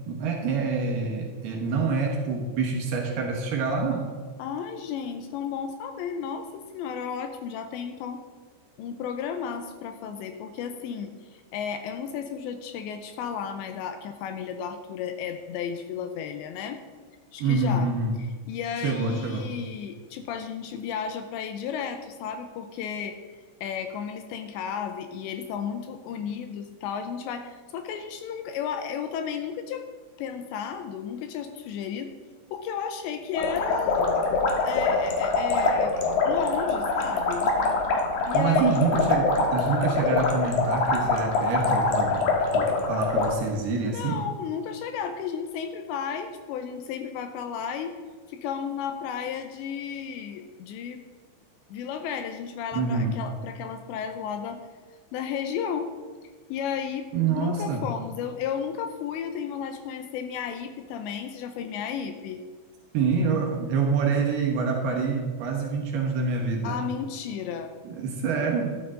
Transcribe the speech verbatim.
É, é, é- não é tipo bicho de sete cabeças chegar lá, não. Ai, gente, tão bom saber. Nossa senhora, ótimo. Já tem então um programaço para fazer, porque assim, é, eu não sei se eu já te cheguei a te falar, mas a- que a família do Arthur é é daí de Vila Velha, né? Acho que Uhum, já. uhum. E Chegou, chegou. aí, tipo, a gente viaja para ir direto, sabe? Porque é, como eles têm casa e eles são muito unidos e tal, a gente vai. Só que a gente nunca, eu, eu também nunca tinha pensado, nunca tinha sugerido, porque eu achei que era é, é, é, longe, sabe? E Mas eles nunca, aí, che... eles nunca chegaram a comentar que isso era perto, ou, tipo, falar pra vocês irem assim? não, nunca chegaram, porque a gente sempre vai, tipo, a gente sempre vai pra lá e ficamos na praia de, de Vila Velha. A gente vai lá pra, aquela, pra Uhum. aquelas praias lá da, da região. E aí, nunca Nossa, fomos. Eu, eu nunca fui, eu tenho vontade de conhecer Miaípe também. Você já foi em Miaípe? sim, eu, eu morei em Guarapari quase vinte anos da minha Ah, vida. mentira. Sério?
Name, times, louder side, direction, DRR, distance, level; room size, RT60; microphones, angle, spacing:
voice 1, 0.1-4.1 17.4-18.1 18.8-19.5 38.3-44.2 52.7-53.2 57.1-57.9 62.9-66.8 67.8-68.8, right 4 dB, 70° right, 1 dB, 2.8 m, -26 dB
voice 2, 4.4-8.2 8.8-16.8 17.3-17.9 18.2-23.2 23.6-29.9 30.2-32.1 32.5-34.1 34.6-36.0 36.3-37.5 38.3-38.9 43.8-48.0 48.3-51.1 51.7-54.6 55.1-55.9 56.5-62.4 66.6-67.7, left 7 dB, 80° left, 7 dB, 2.7 m, -33 dB
sound 1, 33.3-43.3, left 3 dB, 65° left, 2.0 m, -24 dB
12.5 x 12.0 x 3.7 m, 1.5 s
omnidirectional pair, 5.5 m